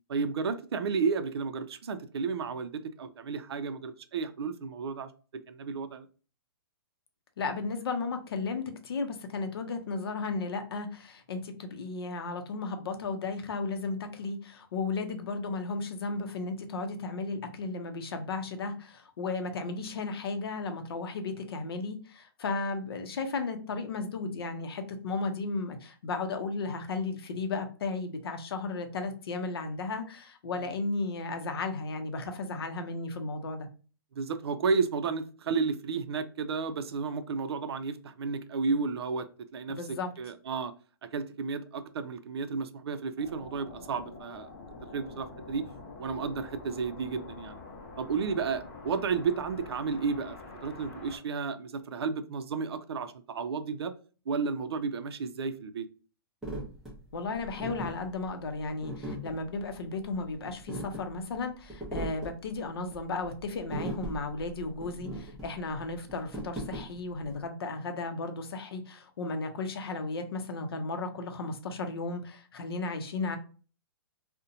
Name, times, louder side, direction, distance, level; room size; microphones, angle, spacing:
voice 1, 0.1-5.1 5.5-6.1 34.2-40.7 41.1-44.5 44.9-45.6 46.0-47.6 48.0-50.4 50.6-53.9 54.3-55.9, right 5 dB, 80° right, 0.4 m, -32 dB
voice 2, 7.4-33.7 39.7-40.1 57.1-73.4, left 3 dB, 70° left, 0.6 m, -34 dB
sound 1, 43.2-51.2, left 3 dB, 30° left, 0.7 m, -46 dB
sound 2, 56.4-67.4, right 1 dB, 5° right, 0.5 m, -39 dB
2.7 x 2.1 x 2.5 m
hypercardioid pair, 165°, 13 cm